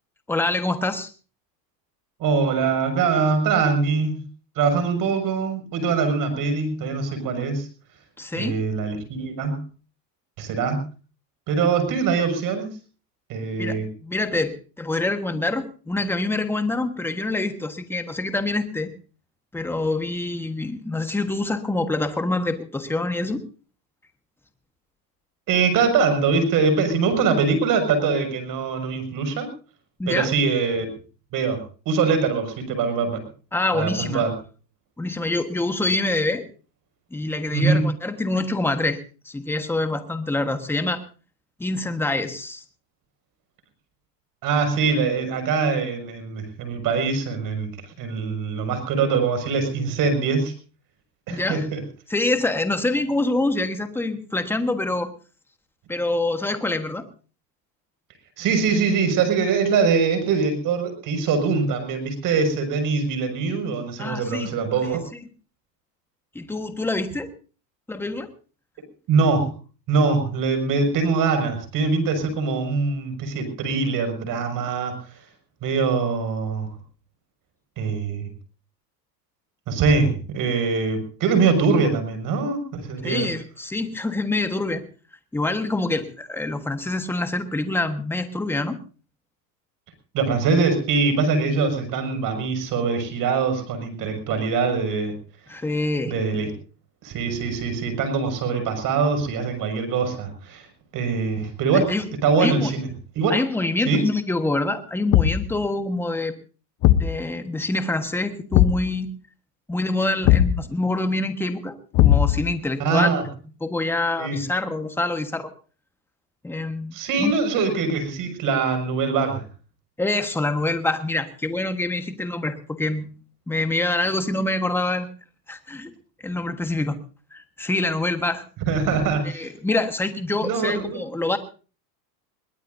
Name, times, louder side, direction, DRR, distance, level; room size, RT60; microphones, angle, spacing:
voice 1, 0.3-1.1 8.2-8.6 13.6-18.9 19.5-23.4 30.0-30.3 33.5-34.2 35.0-36.5 37.1-39.0 39.2-41.0 41.6-42.6 51.3-51.7 52.1-55.1 55.9-57.1 64.0-64.5 64.8-65.0 66.3-67.3 67.9-68.3 83.0-84.8 85.3-88.8 95.5-96.1 101.7-102.0 102.4-102.7 103.3-106.3 107.0-109.1 109.7-113.1 113.6-115.5 116.4-116.9 117.2-117.3 120.0-123.1 123.5-125.1 125.5-125.9 126.2-127.0 127.3-128.4 129.2-131.4, left 2 dB, 5° left, 8 dB, 1.4 m, -25 dB
voice 2, 2.2-4.2 4.5-7.7 8.3-9.6 10.4-10.8 11.5-12.7 13.3-13.9 25.5-29.5 30.1-30.9 31.3-31.6 31.9-33.2 33.7-34.3 37.5-37.9 44.4-47.7 48.0-50.5 51.3-51.8 58.4-65.0 69.1-69.5 69.9-75.2 75.6-76.8 77.8-78.3 79.7-83.3 90.1-95.1 96.1-96.5 97.0-100.7 100.9-101.9 102.2-102.9 103.1-103.4 103.9-104.0 112.8-113.3 114.2-114.4 116.9-119.4 128.6-129.5 130.4-131.0, right 4 dB, 40° right, 7 dB, 6.1 m, -23 dB
Thump thud, 105.1-105.6 106.8-107.2 108.5-108.9 110.2-110.6 111.9-112.5, left 12 dB, 30° left, 0.8 m, -17 dB
22.0 x 19.0 x 2.7 m, 0.36 s
supercardioid pair, 125°, 49 cm